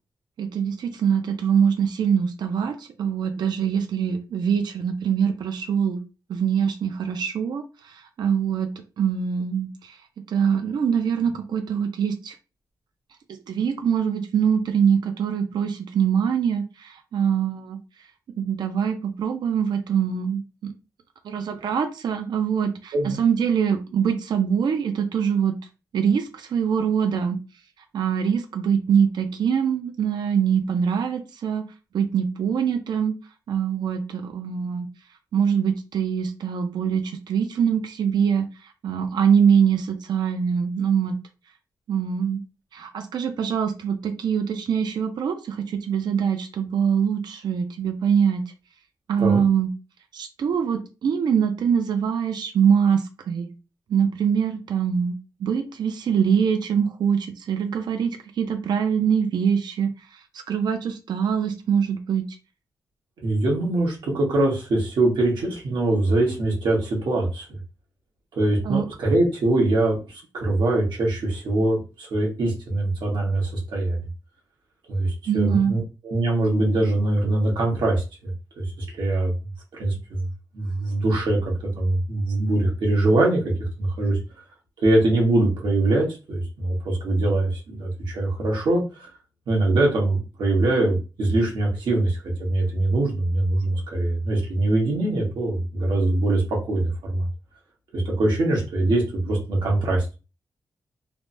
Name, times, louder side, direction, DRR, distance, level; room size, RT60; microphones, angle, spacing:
voice 1, 0.4-6.0 6.3-7.6 7.9-8.7 9.0-9.9 10.3-12.3 13.5-17.8 18.4-20.7 21.2-25.5 25.9-27.4 27.9-31.6 31.9-33.1 33.5-34.9 35.3-38.5 38.8-41.1 41.9-42.4 42.7-48.4 49.1-49.7 50.1-53.5 53.9-59.9 60.5-62.2 68.6-68.9 75.3-75.7, right 7 dB, 70° right, 6 dB, 0.5 m, -23 dB
voice 2, 63.2-67.6 68.4-74.0 74.9-78.0 78.6-79.3 79.7-80.3 80.5-83.4 83.8-84.2 84.8-89.1 89.5-97.2 97.9-100.0, right 2 dB, 85° right, -2 dB, 1.3 m, -23 dB
3.3 x 2.1 x 2.6 m, 0.30 s
wide cardioid pair, 145°, 8 cm